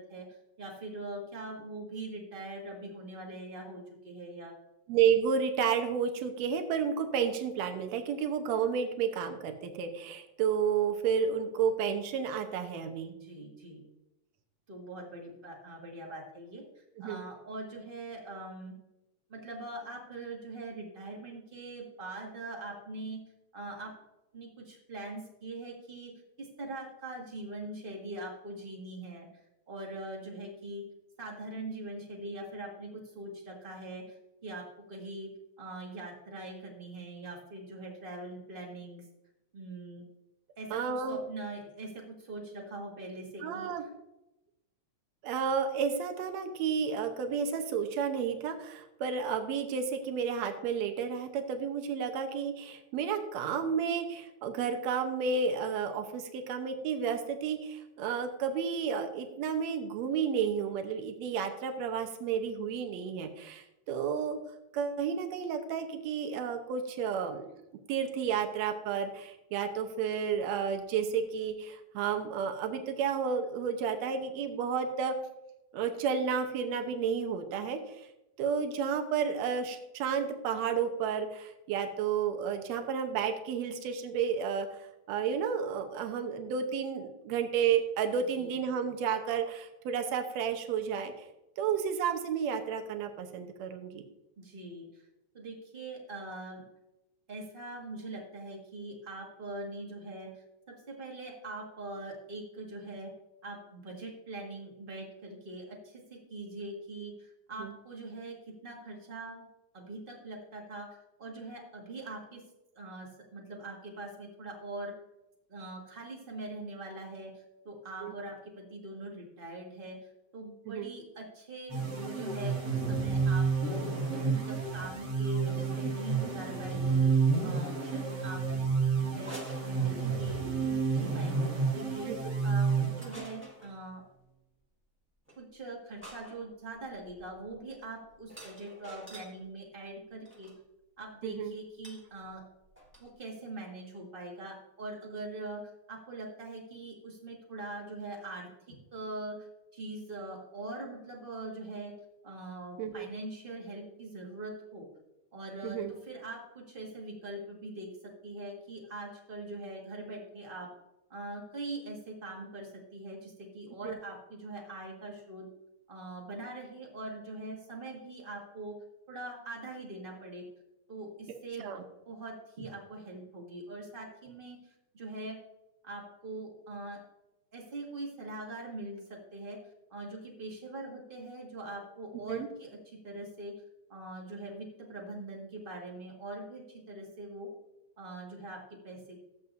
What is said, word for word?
है या फिर अ, क्या वो भी रिटायर अभी होने वाले हैं या हो चुके हैं या नहीं, वो रिटायर्ड हो चुके हैं पर उनको पेंशन प्लान मिलता है क्योंकि वो गवर्नमेंट में काम करते थे। तो फिर उनको पेंशन आता है अभी। जी, जी। तो बहुत बड़ी बा अ, बढ़िया बात है ये। अ, हुँ, और जो है अम, मतलब अ, आप अ, जो है रिटायरमेंट के बाद अ, आपने अ, आपने कुछ प्लान्स किए हैं कि किस तरह का जीवन शैली आपको जीनी है? और अ, जो है कि साधारण जीवन शैली या फिर आपने कुछ सोच रखा है कि आपको कहीं अ, यात्राएँ करनी है या फिर जो है ट्रैवल प्लानिंग्स उम, ऐसा अ, कुछ स्वप्न ऐसा कुछ सोच रखा हो पहले से कि हाँ, अ, ऐसा था ना कि अ, कभी ऐसा सोचा नहीं था, पर अभी जैसे कि मेरे हाथ में लेटर आया था तभी मुझे लगा कि मेरा काम में अ, घर काम में अ, ऑफिस के काम में इतनी व्यस्त थी, अ, कभी अ, इतना मैं घूमी नहीं हूँ, मतलब इतनी यात्रा प्रवास मेरी हुई नहीं है। तो कहीं न कहीं लगता है कि कि अ, कुछ अ, तीर्थ यात्रा पर या तो फिर अ, जैसे कि हम अ, अभी तो क्या हो हो जाता है कि कि बहुत अ, चलना-फिरना भी नहीं होता है। तो जहाँ पर अ, शांत पहाड़ों पर या तो अ, जहाँ पर हम बैठ के हिल स्टेशन पे अ अ, यू नो अ, हम दो तीन घंटे अ, दो तीन जी, दिन हम जाकर थोड़ा-सा फ्रेश हो जाएँ, तो उस हिसाब से मैं यात्रा करना पसंद करूँगी। जी। तो देखिए अ, ऐसा मुझे लगता है कि आपने जो है सबसे पहले आप अ, एक जो है आप बजट प्लानिंग बैठ करके अच्छे से कीजिए कि हुँ, आपको जो है कितना खर्चा अभी तक लगता था और जो है अभी आपके स अ, स मतलब आपके पास में थोड़ा और अ, खाली समय रहने वाला है, तो आप हुँ, और आपके पति दोनों रिटायर्ड है, तो हुँ, हुँ, बड़ी अच्छे वो जो है उस समय आप मतलब काम की वजह से नहीं गुज़ार पाएँगी। अ, आप जो है ज़िंदगी की नहीं जी पाएँगी क्योंकि हुँ, हुँ, अ, जो है अ कुछ खर्चा जो ज़्यादा लगेगा वो भी आप उस बजट अ, प्लानिंग में ऐड करके आप हुँ, हुँ, देखिए कि अ, वो कैसे मैनेज हो पाएगा और अगर अ, आपको लगता है कि उसमें थोड़ा जो है आर्थिक अ, चीज़ अ, और मतलब अ, जो है हुँ, हुँ, फाइनेंशियल हेल्प की ज़रूरत हो और हुँ, अ, हुँ, तो फिर आप कुछ ऐसे विकल्प भी देख सकती है कि आजकल जो है घर बैठे आप अ, कई ऐसे काम कर सकती है जिससे कि और आपकी जो है आय का स्रोत अ, बना रहे और जो है समय भी आपको थोड़ा आधा ही देना पड़े तो इससे अच्छा। बहुत ही आपको हेल्प होगी और साथ ही में जो है आपको अ, ऐसे ही कोई सलाहकार मिल सकते हैं अ, जो कि पेशेवर होते हैं जो आपको हुँ, और हुँ, भी अच्छी तरह से अ, जो है वित्त प्रबंधन के बारे में और भी अच्छी तरह से वो अ, जो है आपके पैसे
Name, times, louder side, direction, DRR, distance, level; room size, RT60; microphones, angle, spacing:
voice 1, 0.0-4.5 13.2-13.8 14.7-18.7 19.3-23.2 23.5-24.0 24.3-26.1 26.4-29.3 29.7-30.8 31.2-34.2 34.4-35.3 35.6-39.0 39.5-40.0 40.6-43.9 88.4-88.5 94.4-95.0 95.3-96.6 97.3-103.1 103.4-108.4 108.6-109.5 109.7-112.4 112.7-114.9 115.5-132.1 132.4-134.0 135.4-140.5 141.0-142.4 143.0-145.6 145.9-149.5 149.7-151.9 152.2-154.9 155.3-160.7 161.1-165.5 165.9-168.7 169.1-170.4 170.9-171.7 172.0-175.4 175.8-177.0 177.5-179.6 179.9-183.5 183.9-187.5 188.0-189.2, right 2 dB, 25° right, -1 dB, 1.4 m, -42 dB
voice 2, 4.9-13.1 17.0-17.2 40.7-41.2 43.4-43.8 45.2-64.4 64.7-67.6 67.9-75.2 75.7-78.1 78.4-84.7 85.1-91.1 91.6-94.0 107.6-107.8 118.0-118.1 120.7-120.9 132.1-132.2 141.2-141.5 152.8-153.1 155.6-155.9 163.8-164.0 171.6-171.8 182.3-182.5, right 7 dB, 70° right, 6 dB, 2.1 m, -31 dB
sound 1, 121.7-133.5, right 5 dB, 40° right, 1.9 m, -30 dB
sound 2, 129.1-130.3 131.1-131.3 133.0-133.8 135.3-135.4 136.0-139.4 140.2-140.6 141.8-142.0 142.3-142.4 142.6-143.1, right 1 dB, 5° right, 1.1 m, -49 dB
13.5 x 8.3 x 2.6 m, 0.91 s
omnidirectional pair, 3.4 m